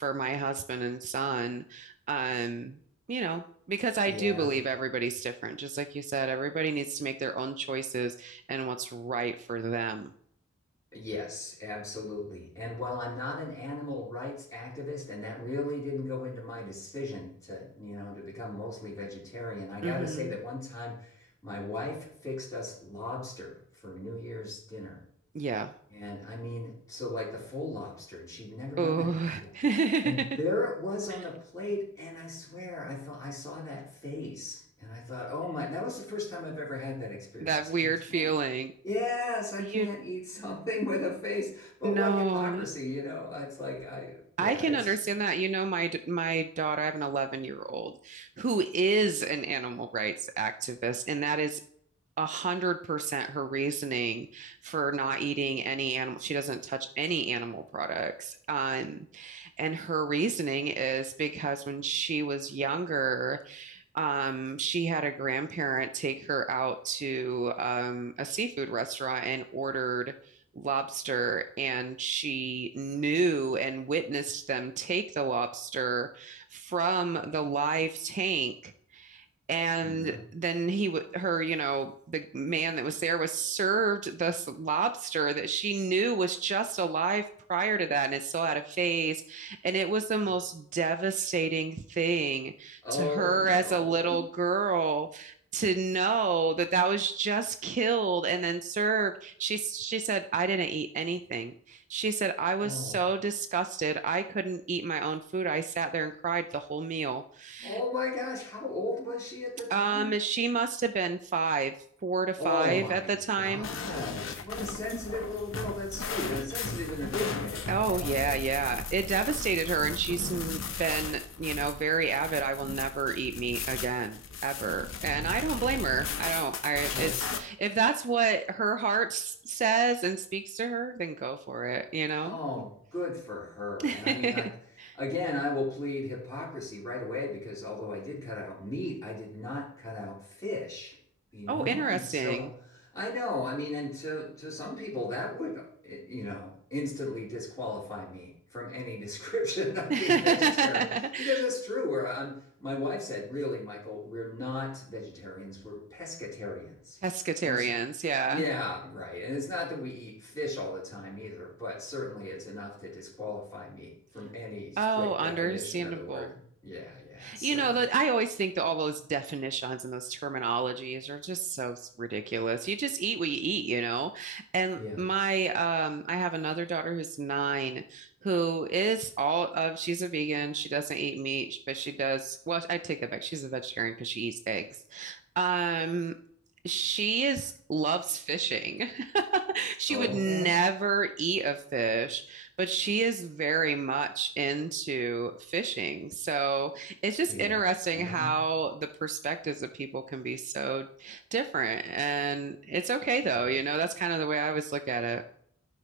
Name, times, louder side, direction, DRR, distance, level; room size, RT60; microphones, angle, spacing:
voice 1, 0.0-2.8 3.1-10.1 19.8-20.4 25.3-25.7 28.8-30.2 37.4-38.7 39.7-39.9 41.8-42.6 44.4-51.6 52.2-70.1 70.6-107.8 109.7-111.7 112.0-113.7 117.7-132.4 133.8-134.4 134.8-135.0 141.5-142.5 149.9-151.4 157.0-158.4 164.8-166.3 167.2-186.1 186.6-205.2, right 5 dB, 40° right, 10 dB, 0.4 m, -30 dB
voice 2, 4.1-4.5 10.9-25.0 25.9-29.1 29.4-29.5 30.0-38.3 38.8-45.2 79.8-80.2 92.8-94.2 102.6-103.0 107.6-110.1 112.4-118.4 125.0-125.8 126.7-127.2 132.2-134.5 134.9-141.0 141.3-150.9 151.2-157.0 157.4-157.7 158.3-167.8 174.7-175.0 189.9-190.5 197.2-197.5 197.9-198.3 203.3-203.5, left 2 dB, 15° left, -5 dB, 3.7 m, -36 dB
sound 1, 113.6-127.4, left 5 dB, 70° left, 1.0 m, -36 dB
13.0 x 5.9 x 3.1 m, 0.65 s
head